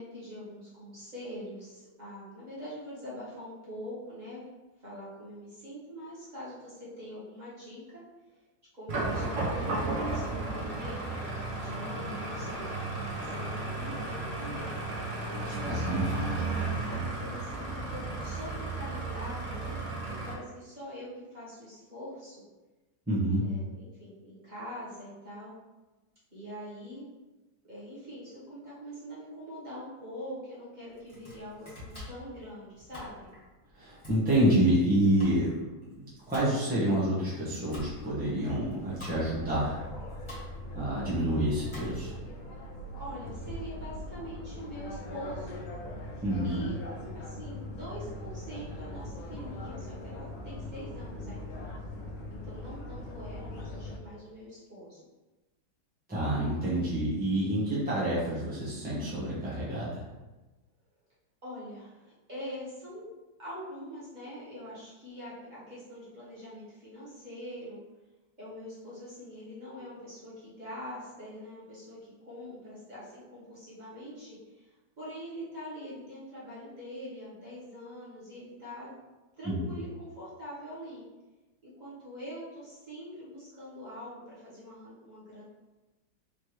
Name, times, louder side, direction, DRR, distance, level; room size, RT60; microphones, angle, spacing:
voice 1, 0.0-4.4 4.8-8.0 8.7-12.7 13.1-14.7 15.4-22.4 23.4-25.5 26.3-27.0 27.6-33.3 43.0-45.6 46.4-46.8 47.1-51.6 52.3-55.0 61.4-63.1 63.4-67.8 68.4-78.9 79.4-81.0 81.6-85.5, equal, 25° right, -10 dB, 1.5 m, -44 dB
sound 1, 8.9-20.3, right 2 dB, 50° right, 1.1 m, -34 dB
voice 2, 15.4-16.3 23.1-23.5 33.7-35.5 35.9-39.8 40.7-42.2 46.2-46.6 56.1-60.0 79.4-79.7, right 1 dB, 10° right, -10 dB, 0.6 m, -28 dB
Domestic sounds home sounds, 30.9-42.2, left 1 dB, 15° left, 1.3 m, -49 dB
sound 2, 37.9-54.0, left 1 dB, 85° left, 1.4 m, -41 dB
4.3 x 3.0 x 3.1 m, 1.1 s
omnidirectional pair, 2.1 m